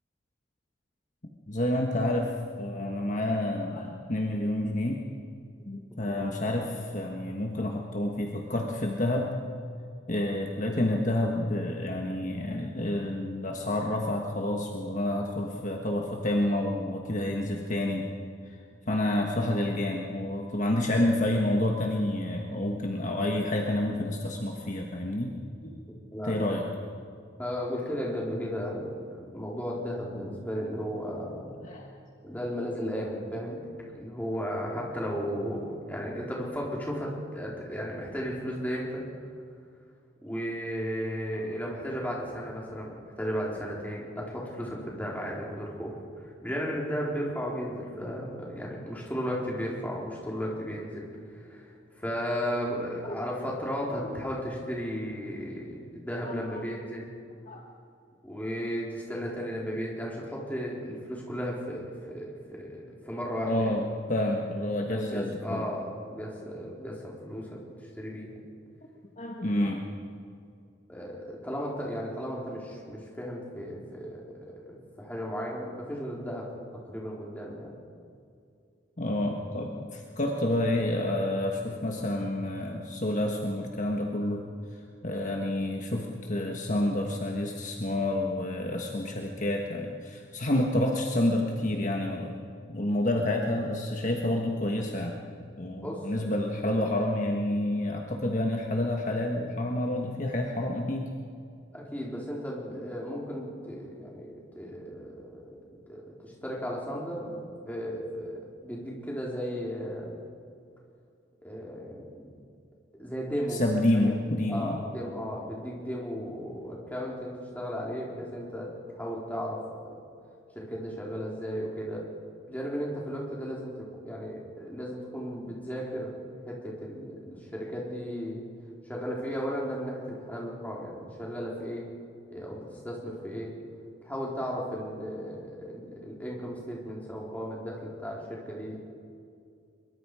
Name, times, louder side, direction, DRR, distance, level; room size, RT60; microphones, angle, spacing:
voice 1, 1.5-5.0 5.6-9.3 10.1-18.1 18.5-18.6 18.9-25.3 25.6-25.7 26.2-26.6 31.6-31.9 53.0-53.2 53.9-54.1 56.2-56.6 57.5-57.6 63.5-65.6 69.2-69.8 79.0-84.4 84.7-92.3 92.7-95.1 95.6-101.1 113.5-114.8, left 1 dB, 40° left, 1 dB, 1.5 m, -29 dB
voice 2, 26.1-26.4 27.4-31.5 32.2-33.7 33.9-39.0 40.2-57.1 58.2-63.7 64.9-67.6 68.0-68.4 70.9-76.5 76.7-77.8 95.8-96.3 101.7-105.6 105.9-110.2 111.4-112.3 113.0-113.6 114.0-114.1 114.5-120.0 120.5-122.1 122.5-126.2 126.5-128.5 128.8-131.9 132.3-133.5 134.0-138.8, equal, 10° left, -4 dB, 4.0 m, -35 dB
23.5 x 22.5 x 4.9 m, 2.3 s
head